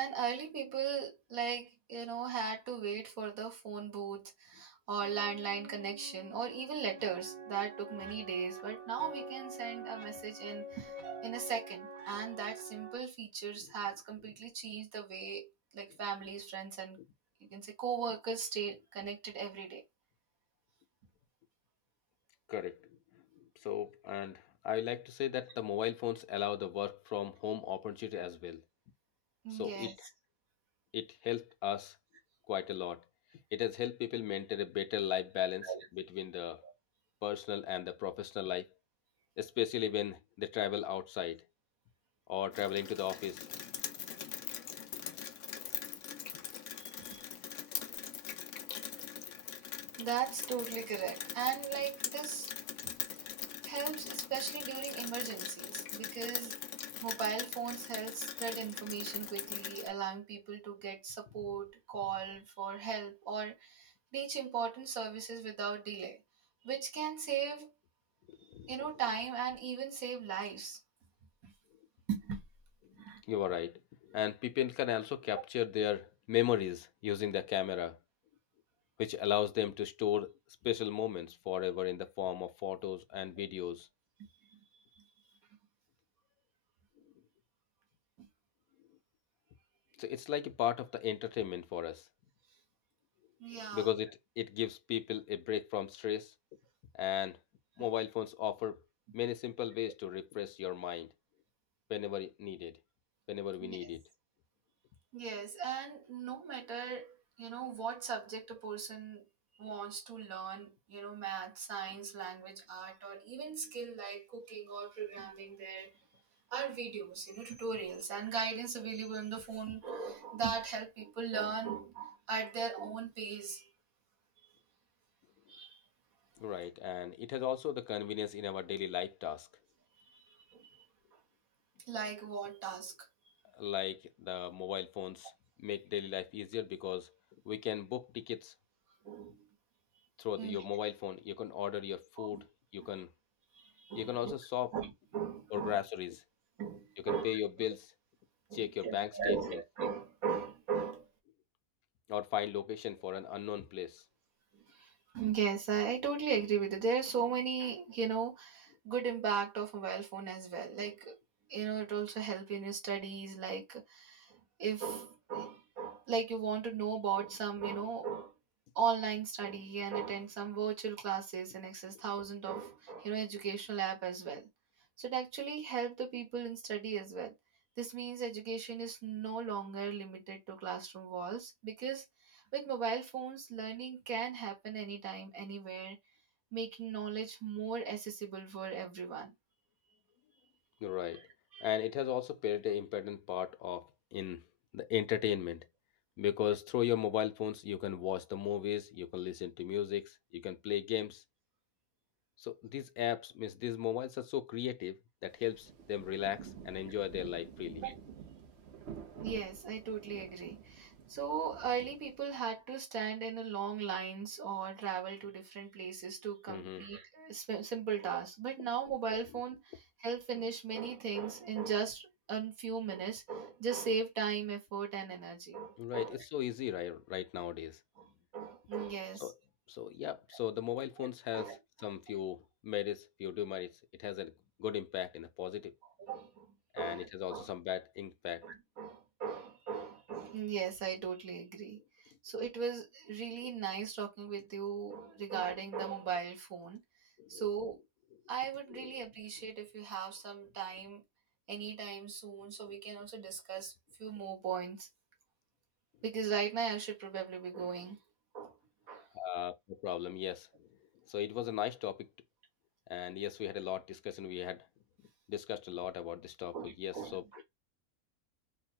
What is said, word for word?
And early people, like, you know, had to wait for the phone booth or landline connection or even letters that took many days. But now we can send a message in in a second, and that simple features has completely changed the way like families, friends, and you can say co-workers stay connected every day. Correct. So, and I like to say that the mobile phones allow the work from home opportunity as well. So it Yes. it helped us quite a lot. It has helped people maintain a better life balance between the personal and the professional life, especially when they travel outside or traveling to the office. That's totally correct. And like this helps especially during emergencies because mobile phones help spread information quickly, allowing people to get support, call for help, or reach important services without delay, which can save, you know, time and even save lives. You are right. And people can also capture their memories using the camera, which allows them to store special moments forever in the form of photos and videos. So it's like a part of the entertainment for us Yeah. because it, it gives people a break from stress, and mobile phones offer many simple ways to refresh your mind whenever it needed, whenever we need it. Yes. Yes, and no matter, you know, what subject a person wants to learn, you know, math, science, language, art, or even skill like cooking or programming, there are videos, you know, tutorials and guidance available on the phone that help people learn at their own pace. Right, and it has also the convenience in our daily life task, Like what task? like the mobile phones make daily life easier because we can book tickets through the- your mobile phone. You can order your food, you can you can also shop for groceries, you can pay your bills, check your bank statements, or find location for an unknown place. Yes, I, I totally agree with it. There are so many, you know, good impact of mobile phone as well. Like, you know, it also help in your studies. Like, if like you want to know about some, you know, online study and attend some virtual classes and access thousands of, you know, educational app as well. So it actually help the people in study as well. This means education is no longer limited to classroom walls because with mobile phones, learning can happen anytime, anywhere, making knowledge more accessible for everyone. Right. And it has also played an important part of in the entertainment because through your mobile phones you can watch the movies, you can listen to music, you can play games. So these apps means these mobiles are so creative that helps them relax and enjoy their life freely. Yes, I totally agree. So early people had to stand in a long lines or travel to different places to Hmm. complete sp- simple tasks. But now mobile phone help finish many things in just a few minutes. Just save time, effort, and energy. Right. It's so easy right right nowadays. So Yes. so yeah, so the mobile phones has some few merits, few demerits. It has a good impact in a positive, and it has also some bad impact. Yes, I totally agree. So it was really nice talking with you regarding the mobile phone. So I would really appreciate if you have some time anytime soon so we can also discuss few more points because right now I should probably be going. Uh, no problem. Yes. So it was a nice topic, t- and yes, we had a lot discussion. We had discussed a lot about this topic. Yes. So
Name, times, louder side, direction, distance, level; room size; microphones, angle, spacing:
voice 1, 0.0-17.0 17.5-19.8 29.4-29.9 35.6-35.9 46.8-47.2 50.0-52.5 52.8-53.3 53.6-56.6 57.0-66.2 66.6-67.7 68.7-70.8 71.4-71.5 72.1-72.4 73.0-73.2 83.4-83.5 84.9-85.0 93.4-93.9 103.6-103.9 105.1-109.2 109.6-115.9 116.5-123.7 125.5-125.8 130.1-130.8 131.9-132.9 139.0-139.4 140.4-140.8 142.2-142.4 142.8-142.9 143.6-144.3 144.7-145.8 146.6-147.4 148.5-151.1 154.7-161.2 161.5-168.3 168.7-174.5 175.0-177.3 177.8-186.0 186.5-189.3 191.5-191.8 207.8-207.9 209.2-222.0 222.3-226.2 228.0-229.3 231.0-231.1 231.3-231.6 236.0-236.4 236.8-237.5 238.4-241.8 242.2-246.8 247.3-247.8 248.3-251.0 251.5-253.7 254.0-254.9 256.0-258.0 258.3-258.5 258.9-259.1 266.5-267.4, right 7 dB, 80° right, 1.6 m, -38 dB
sound 1, 5.0-13.0, right 2 dB, 35° right, 1.1 m, -47 dB
voice 2, 22.5-22.8 23.6-28.6 29.5-30.1 30.9-32.0 32.5-33.0 33.5-36.6 37.2-38.7 39.4-41.4 42.3-43.5 46.3-46.4 56.0-56.2 68.5-68.7 73.3-78.0 79.0-80.3 80.6-83.9 90.0-92.0 93.7-94.1 94.4-96.3 96.9-97.4 97.8-98.8 99.1-101.1 101.9-102.8 103.3-104.0 126.4-129.5 133.5-135.3 135.6-137.1 137.5-138.5 140.2-142.4 142.7-143.1 144.0-144.7 145.5-146.2 147.1-147.9 148.5-149.6 152.1-154.0 190.8-191.3 191.6-194.5 194.7-195.7 196.2-201.2 202.4-207.8 216.5-216.8 225.8-227.8 229.2-229.3 229.7-233.7 234.0-234.3 234.6-235.7 236.7-238.5 247.2-247.5 248.7-248.9 259.1-260.5 261.1-262.1 262.9-264.6 265.3-267.4, left 12 dB, 90° left, 1.0 m, -36 dB
Rain, 42.5-59.9, left 9 dB, 65° left, 0.9 m, -42 dB
Rain 2, 205.3-212.5, right 8 dB, 60° right, 0.9 m, -50 dB
3.4 x 2.2 x 4.3 m
omnidirectional pair, 1.5 m